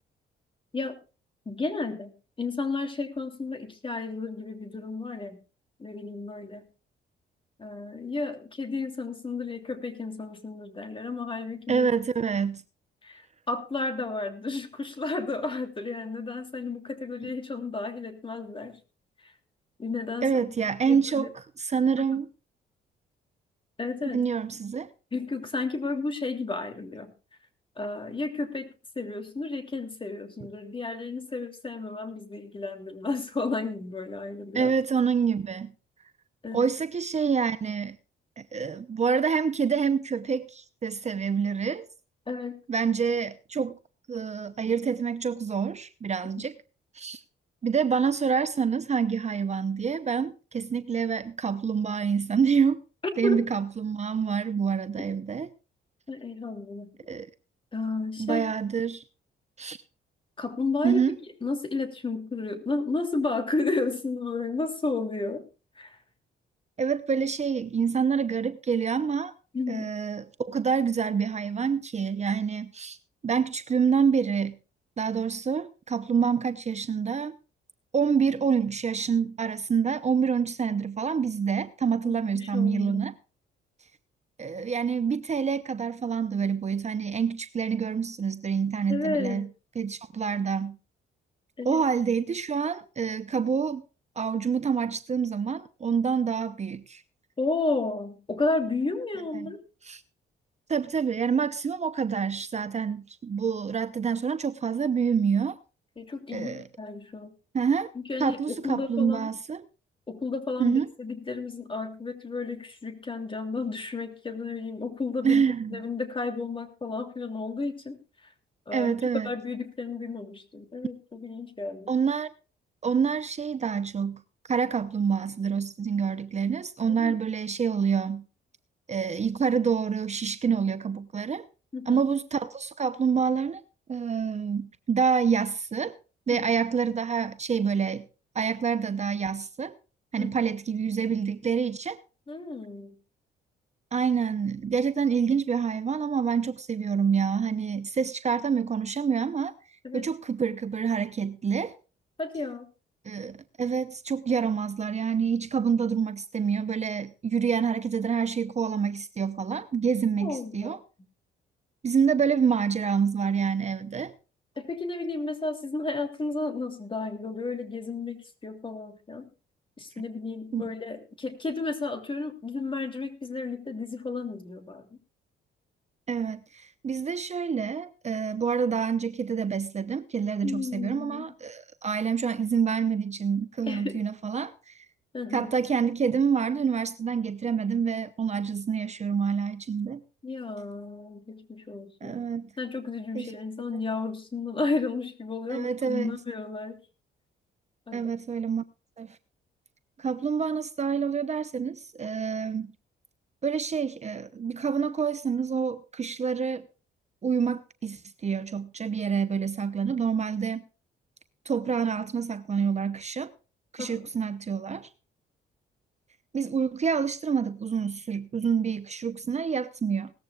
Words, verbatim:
Ya genelde insanlar şey konusunda ikiye ayrılır gibi bir durum var ya, ne bileyim böyle. Ee, ya kedi insanısındır ya köpek insanısındır derler ama halbuki Evet, evet. atlar da vardır, kuşlar da vardır. Yani nedense hani bu kategoriye hiç onu dahil etmezler. Nedense Evet ya, en çok sanırım evet evet. dinliyorum sizi. Yok yok, sanki böyle bu şey gibi ayrılıyor. Ee, ya köpek seviyorsundur ya kedi seviyorsundur. Diğerlerini sevip sevmemen bizi ilgilendirmez falan gibi böyle ayrılıyor. Evet, onun gibi. Evet. Oysa ki şey yani e, bu arada hem kedi hem köpek de sevebiliriz. Evet. Bence çok e, ayırt etmek çok zor birazcık. Bir de bana sorarsanız hangi hayvan diye ben kesinlikle ve kaplumbağa insanıyım. Benim bir kaplumbağam var bu arada evde. Elhamdülillah. E, Ee, şey Bayağıdır. Hı kaplumbağayla hı. peki nasıl iletişim kuruyor? Na- nasıl bağ kuruyorsun böyle? Nasıl oluyor? Evet, böyle şey insanlara garip geliyor ama Hı e, o kadar güzel bir hayvan ki yani ben küçüklüğümden beri, daha doğrusu kaplumbağam kaç yaşında? on bir on üç yaşın arasında, on bir on üç senedir falan bizde. Tam hatırlamıyoruz tam Maşallah. yılını. E, yani bir T L kadar falandı böyle boyut. Hani en küçüklerini görmüşsünüzdür internette Evet. bile, pet shoplarda. O Evet. haldeydi. Şu an e, kabuğu avucumu tam açtığım zaman ondan daha büyük. Oo, o kadar büyüyor mu ya onlar? Tabii tabii, yani maksimum o kadar, zaten bu raddeden sonra çok fazla büyümüyor. E, çok ilginç Ee, yani şu an. hı hı. Çünkü hani Tatlı su okulda falan kaplumbağası. okulda Hı falan hı. beslediklerimizin akıbeti böyle küçücükken camdan düşmek ya da ne bileyim okulda birilerinin evinde kaybolmak falan filan olduğu için e, Evet, hiç o kadar evet. büyüdüklerini duymamıştım. Evet, çok ilginç geldi. Onlar onlar şey daha çok kara kaplumbağasıdır o sizin gördükleriniz. Onlar böyle şey oluyor. E, yukarı doğru şişkin oluyor kabukları. Hı hı. Ama bu tatlı su kaplumbağalarının e, daha yassı Hı ve ayakları daha şey, böyle ayakları da daha yassı. Hani hı. palet gibi yüzebildikleri için. Hmm. Aynen. Gerçekten ilginç bir hayvan ama ben çok seviyorum ya. Hani ses çıkartamıyor, konuşamıyor ama böyle Evet. çok kıpır kıpır hareketli. Hadi ya. E, evet, çok yaramazlar yani, hiç kabında durmak istemiyor. Böyle yürüyen, hareket eden her şeyi kovalamak istiyor falan. Gezinmek istiyor. Allah. Bizim de böyle bir maceramız var yani evde. E peki ne bileyim mesela sizin hayatınıza nasıl dahil oluyor? Öyle gezinmek istiyor falan filan. İşte ne bileyim böyle ke- kedi mesela atıyorum bizim mercimek bizle birlikte dizi falan izliyor bazen. Evet. Bizde şöyle, e, bu arada daha önce kedi de besledim. Kedileri de çok seviyorum Hmm. ama e, ailem şu an izin vermediği için kılına tüyüne falan. Hı hı. Hatta kendi kedim vardı. Üniversiteden getiremedim ve onun acısını yaşıyorum hala içimde. Ya geçmiş olsun. Evet. Sen çok üzücü bir şey. Teşekkür İnsan ederim. yavrusundan ayrılmış gibi oluyor ama Evet, evet. anlamıyorlar. Ay, Evet, öyle maalesef. Kaplumbağa nasıl dahil oluyor derseniz, e, böyle şey, e, bir kabına koysanız o kışları uyumak istiyor çokça, bir yere böyle saklanıp. Normalde toprağın altına saklanıyorlar kışın. Kış hı uykusuna atıyorlar. Biz uykuya alıştırmadık uzun sür uzun bir kış uykusuna, yatmıyor.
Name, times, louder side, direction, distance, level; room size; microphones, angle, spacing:
voice 1, 1.4-5.4 5.8-6.7 7.6-11.9 13.0-18.8 19.2-19.3 19.8-20.5 20.9-21.3 22.1-22.2 23.8-24.3 25.1-27.1 27.8-34.7 36.4-36.7 42.3-42.6 53.0-53.4 56.1-56.9 57.7-58.4 60.4-61.0 61.4-65.5 65.8-66.0 69.5-69.9 82.1-83.1 88.9-89.4 91.6-91.8 97.4-99.6 106.0-107.3 107.9-109.3 110.1-115.4 115.7-118.3 118.7-118.9 119.2-122.0 126.9-127.1 131.7-132.0 136.3-136.4 140.2-140.3 142.3-143.0 149.8-150.1 152.2-152.6 160.2-160.8 164.6-169.3 169.8-174.8 180.4-181.3 183.7-184.0 185.1-185.5 190.2-192.2 192.6-196.8 197.9-198.1 213.8-214.1, left 3 dB, 25° left, 3.0 m, -32 dB
voice 2, 11.7-12.6 20.2-21.3 21.6-22.3 24.1-24.9 34.5-35.7 36.5-38.0 38.4-41.9 42.7-43.8 44.1-46.5 46.9-47.2 47.6-52.8 53.2-55.5 57.1-57.3 58.2-59.0 59.6-59.8 60.8-61.2 66.8-69.3 69.7-73.0 73.2-74.6 75.0-77.3 77.9-83.1 84.4-89.5 89.8-90.8 91.6-93.8 94.2-97.0 99.3-99.5 99.8-100.0 100.7-105.6 106.3-106.6 107.5-107.9 108.2-109.6 110.6-110.9 115.2-115.8 118.7-119.3 121.9-122.3 122.8-128.3 128.9-131.4 131.9-133.6 133.9-135.9 136.3-138.1 138.3-139.8 140.1-142.0 143.9-149.5 149.9-151.7 153.0-160.8 161.8-164.1 170.5-170.6 176.1-184.9 185.3-190.0 192.0-192.5 193.1-193.3 195.5-196.1 197.9-198.6 199.0-199.2 200.0-202.7 203.4-206.7 207.2-210.6 211.4-213.3 213.7-214.9 216.3-220.1, right 6 dB, 35° right, 0.8 m, -27 dB
18.5 x 14.0 x 2.4 m
cardioid pair, 90°, 20 cm